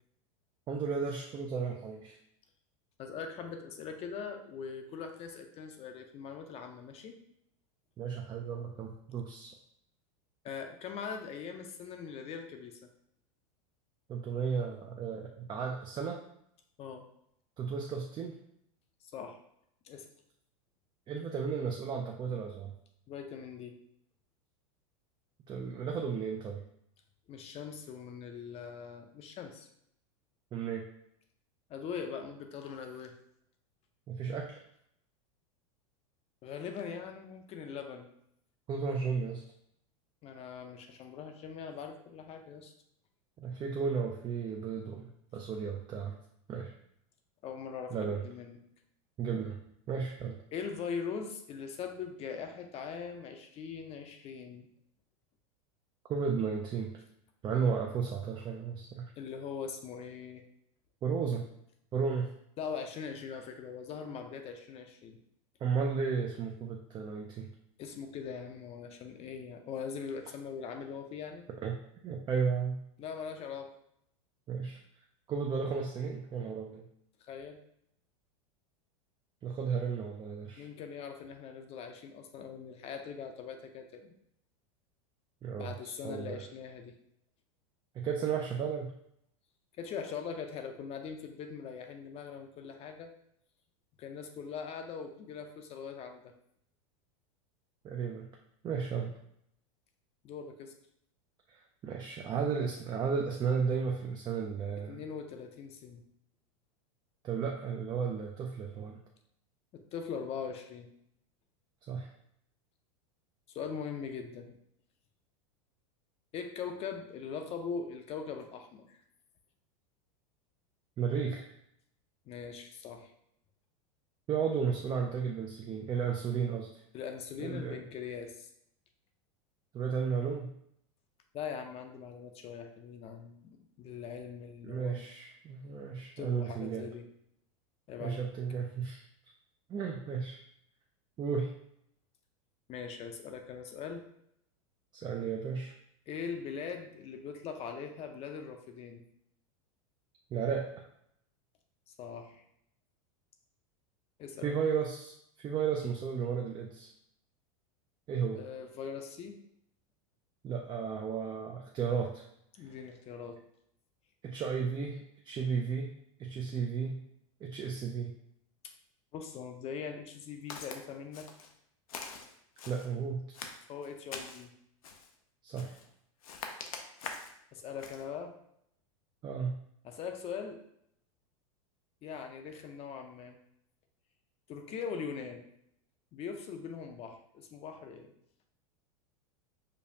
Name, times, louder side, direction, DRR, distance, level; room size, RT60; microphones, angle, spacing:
voice 1, 0.7-2.2 8.0-9.5 14.1-16.2 17.6-18.4 21.1-22.7 25.5-26.6 30.5-30.8 34.1-34.6 38.7-39.4 43.4-46.2 46.5-46.7 47.9-48.2 49.2-49.6 49.9-50.4 56.1-56.9 57.4-59.1 61.0-61.5 61.9-62.3 65.6-67.5 71.6-71.8 72.0-72.8 74.5-74.8 75.3-76.8 79.4-80.7 85.4-86.4 87.9-88.9 97.8-98.3 98.6-99.1 101.5-105.0 107.2-109.0 111.9-112.1 121.0-121.5 124.3-126.8 127.4-127.8 129.7-130.5 134.6-136.9 138.0-139.0 139.7-140.4 141.2-141.5 144.9-145.7 150.3-150.7 154.4-156.9 158.1-158.4 160.4-162.2 164.2-165.9 166.2-167.0 167.4-168.1 172.7-173.2 175.4-175.8 179.2-179.6, right 6 dB, 25° right, 1 dB, 0.4 m, -34 dB
voice 2, 3.0-7.2 10.4-12.9 16.8-17.1 19.0-19.4 19.8-20.1 23.1-23.8 27.3-29.7 31.7-33.1 36.4-38.1 40.2-42.7 47.4-48.6 50.5-54.7 59.2-60.4 62.6-65.2 67.8-71.4 73.0-73.7 77.2-77.6 80.6-84.1 85.6-87.0 89.8-93.1 94.0-96.3 100.2-100.7 104.9-106.0 109.7-110.9 113.5-114.5 116.3-119.0 122.3-123.1 126.9-128.5 131.3-135.1 136.2-137.1 137.9-138.2 142.7-144.1 146.1-149.0 151.9-152.4 154.2-154.6 158.3-159.4 162.6-163.4 168.6-168.7 169.1-171.3 173.7-174.5 177.5-178.3 179.8-180.6 182.0-183.4 184.5-185.5 186.1-188.1, left 6 dB, 35° left, 5 dB, 0.6 m, -41 dB
Walk footsteps, 170.5-170.8 171.1-171.5 171.9-172.9 173.3-174.5 174.8-175.1 175.5-175.9 176.2-177.4 177.8-178.0, left 5 dB, 85° left, 0.6 m, -44 dB
5.1 x 2.2 x 2.7 m, 0.72 s
hypercardioid pair, 110°, 18 cm